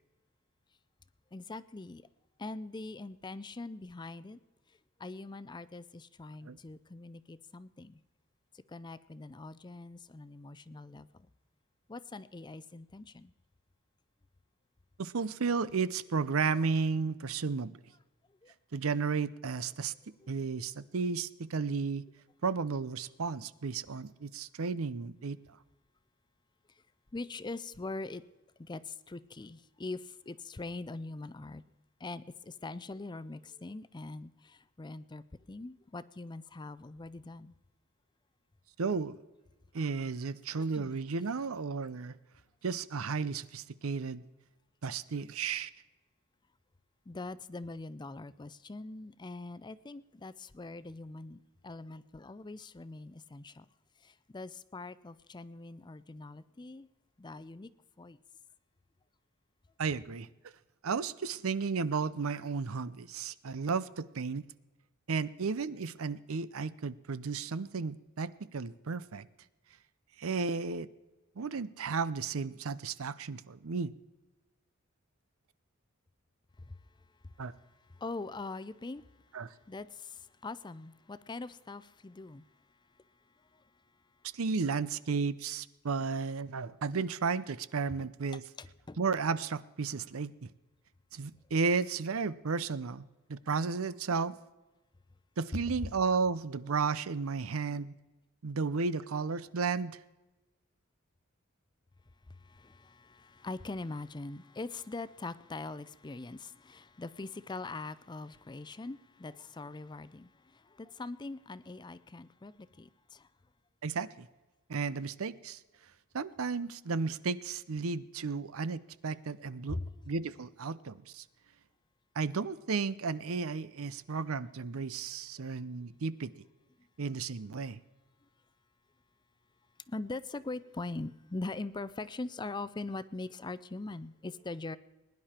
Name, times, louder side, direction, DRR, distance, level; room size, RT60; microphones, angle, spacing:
voice 1, 1.3-2.0 2.4-4.4 5.0-8.0 8.5-11.1 11.9-13.3 18.4-18.5 20.2-20.3 27.1-28.2 28.6-31.6 32.0-37.6 40.7-40.9 47.1-53.7 54.0-56.9 57.2-57.7 58.0-58.2 76.6-76.8 77.6-79.1 79.7-82.5 83.5-83.6 88.0-88.1 88.6-89.0 102.3-113.3 119.7-120.0 129.9-134.8, left 3 dB, 20° left, 16 dB, 0.5 m, -42 dB
voice 2, 15.0-17.8 18.7-19.9 20.3-22.0 22.4-25.4 38.8-39.2 39.7-42.1 42.6-44.2 44.8-45.7 59.8-60.3 60.8-64.5 65.1-69.3 70.2-70.9 71.4-73.9 77.4-77.5 79.3-79.5 84.3-88.4 89.0-90.5 91.1-94.4 95.4-97.9 98.4-100.0 113.8-114.3 114.7-115.6 116.1-121.2 122.2-126.3 127.0-127.8, right 5 dB, 80° right, 17 dB, 0.6 m, -33 dB
21.0 x 10.5 x 4.4 m, 1.1 s
head